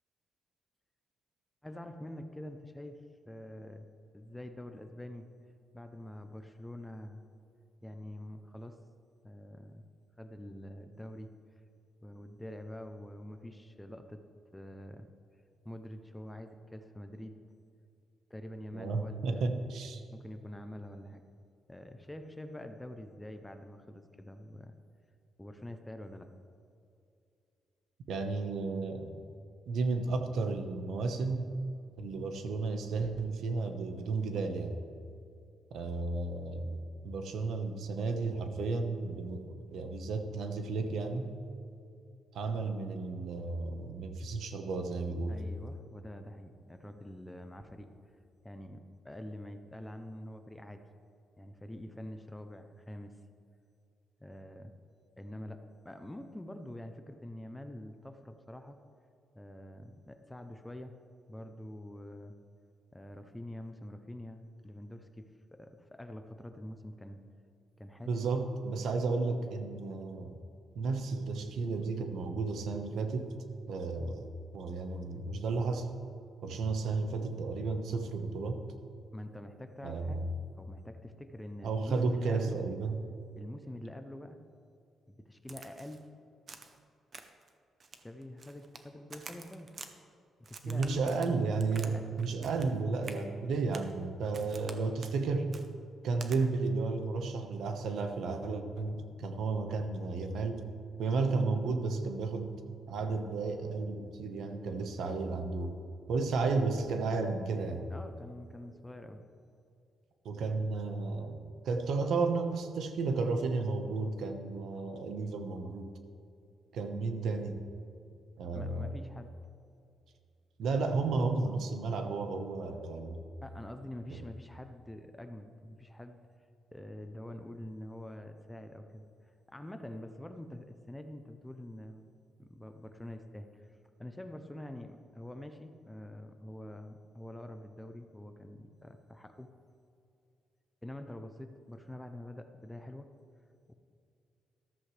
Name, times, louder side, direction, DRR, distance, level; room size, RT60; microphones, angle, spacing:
voice 1, 1.6-3.9 4.1-5.3 5.7-7.2 7.8-8.9 9.2-9.9 10.2-11.3 12.0-14.3 14.5-15.1 15.6-17.4 18.3-19.5 20.1-21.3 21.7-24.8 25.4-26.3 45.3-48.0 48.4-50.9 51.4-53.3 54.2-54.8 55.2-58.8 59.3-61.0 61.3-62.5 62.9-67.3 67.8-68.3 79.1-80.2 80.6-82.6 83.4-84.5 85.1-86.1 88.0-89.8 90.4-91.4 91.8-92.2 107.9-109.3 118.5-119.3 123.4-126.2 126.7-129.1 129.5-132.1 132.4-139.5 140.8-143.1 143.7-143.8, left 1 dB, 5° left, 8 dB, 0.6 m, -46 dB
voice 2, 18.7-20.0 28.1-29.2 29.7-31.5 32.0-34.8 35.7-41.3 42.3-45.4 68.1-70.4 70.7-73.3 73.7-75.9 76.4-78.6 79.8-80.3 81.6-83.0 90.6-95.5 96.0-100.6 101.0-102.6 102.9-105.7 106.1-107.8 110.2-115.9 116.7-117.6 118.4-119.0 120.6-123.2 124.1-124.2, right 3 dB, 70° right, 6 dB, 1.2 m, -33 dB
Crack, 85.5-86.0 86.5-86.8 87.1-87.5 87.8-88.8 89.1-89.9 90.4-91.9 92.2-92.7 93.0-93.2 93.7-93.9 94.3-94.8 95.0-95.2 95.5-95.7 96.2-96.4, right 4 dB, 35° right, 0.9 m, -48 dB
14.0 x 13.5 x 3.3 m, 2.5 s
cardioid pair, 160°, 0 cm